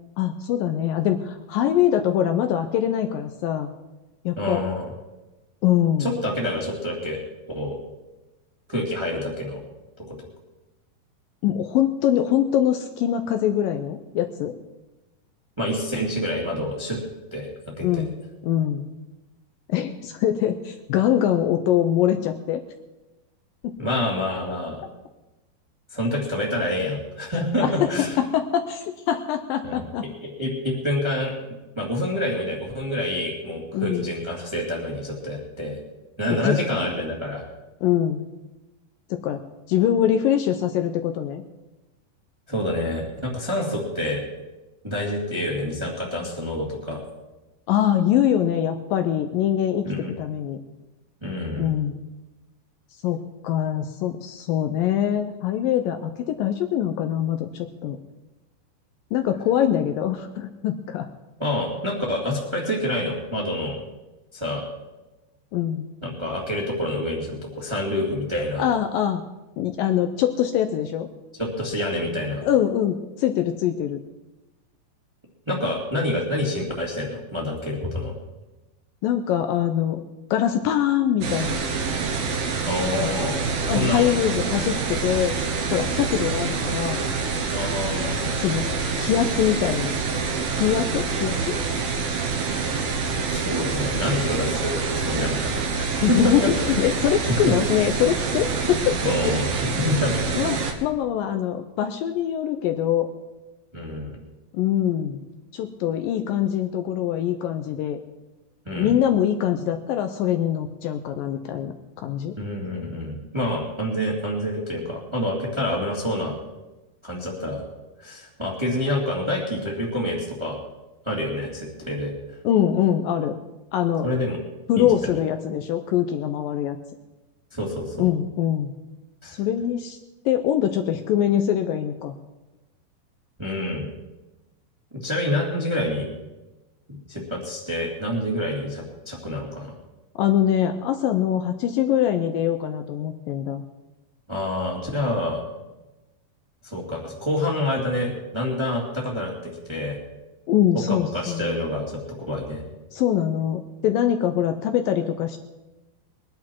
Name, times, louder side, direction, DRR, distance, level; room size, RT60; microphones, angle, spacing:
voice 1, 0.2-3.7 4.3-4.6 5.6-6.1 11.4-14.5 17.8-18.2 18.4-18.9 19.7-22.6 23.6-23.8 27.6-27.7 28.0-30.1 33.7-34.1 36.4-36.6 37.8-38.3 39.1-39.4 39.7-41.4 47.7-49.9 50.2-50.6 51.6-52.0 53.0-58.0 59.1-61.1 65.5-65.9 68.6-69.2 69.6-71.1 72.4-74.0 79.0-80.1 80.3-81.6 83.0-83.1 83.7-85.3 85.7-87.0 88.4-88.7 89.0-90.0 90.6-91.6 95.9-99.1 100.4-103.1 104.5-105.2 105.5-108.0 108.8-112.3 122.4-123.3 123.7-124.1 124.7-126.8 128.0-128.7 129.3-130.0 130.3-132.2 140.2-143.6 150.5-151.5 152.9-155.4, left 10 dB, 75° left, 7 dB, 2.2 m, -23 dB
voice 2, 4.4-4.9 6.0-7.2 7.5-7.8 8.7-9.6 10.1-10.2 15.6-17.0 17.3-17.5 17.8-18.1 23.8-24.8 25.9-28.2 29.6-29.8 30.2-31.3 31.8-35.8 36.2-37.4 42.5-44.2 44.8-47.0 49.9-50.1 51.2-51.7 61.4-63.8 64.3-64.7 66.0-68.7 71.4-72.5 75.5-78.1 82.7-83.4 83.7-84.1 87.5-88.2 92.8-92.9 93.3-96.9 97.4-97.5 99.0-100.2 103.7-104.2 108.7-108.9 112.4-116.4 117.0-117.6 118.0-120.6 121.0-122.1 124.0-124.4 124.8-125.1 127.5-128.1 129.2-129.4 133.4-133.9 134.9-136.1 136.9-139.7 144.3-145.4 146.6-150.0 150.9-152.6, left 1 dB, 10° right, -2 dB, 1.7 m, -27 dB
sound 1, 81.2-100.7, right 4 dB, 70° right, 3.2 m, -26 dB
21.5 x 10.5 x 4.6 m, 1.1 s
omnidirectional pair, 4.4 m